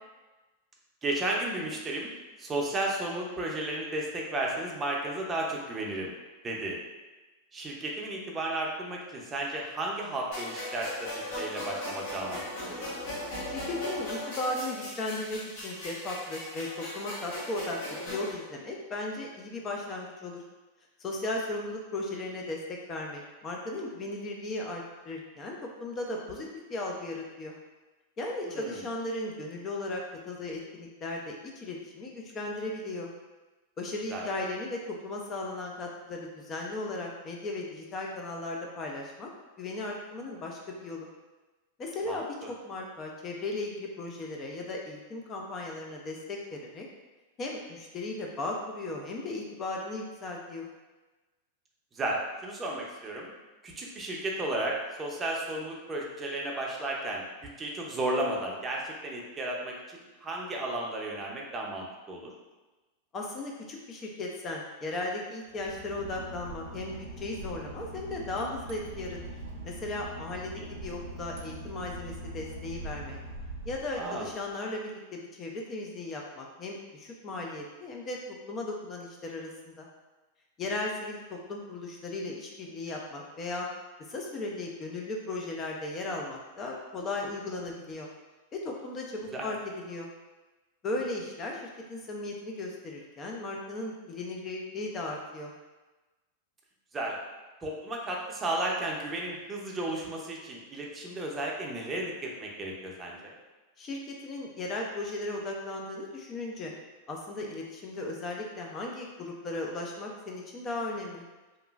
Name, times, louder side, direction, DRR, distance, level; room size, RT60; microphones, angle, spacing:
voice 1, 1.0-2.1 2.4-6.1 6.4-6.8 7.5-12.9 28.5-28.8 34.1-34.3 42.1-42.2 51.9-53.3 53.6-57.2 57.6-62.3 70.6-70.7 74.0-74.3 89.3-89.5 96.9-97.2 97.6-103.3, right 1 dB, 20° right, -2 dB, 0.5 m, -33 dB
sound 1, 10.3-18.3, left 1 dB, 60° left, 1.0 m, -38 dB
voice 2, 13.5-20.4 21.0-27.5 28.2-33.1 33.8-39.3 39.6-41.1 41.8-46.9 47.4-50.7 63.1-69.2 69.6-73.2 73.7-78.2 78.5-79.9 80.6-83.7 84.1-88.1 88.5-90.1 90.8-95.5 103.8-106.7 107.1-111.3, left 2 dB, 30° left, 0 dB, 0.4 m, -36 dB
Boat Water vehicle / Engine, 65.5-74.5, right 1 dB, 70° right, 0.4 m, -42 dB
2.9 x 2.4 x 2.3 m, 1.2 s
hypercardioid pair, 120°, 0 cm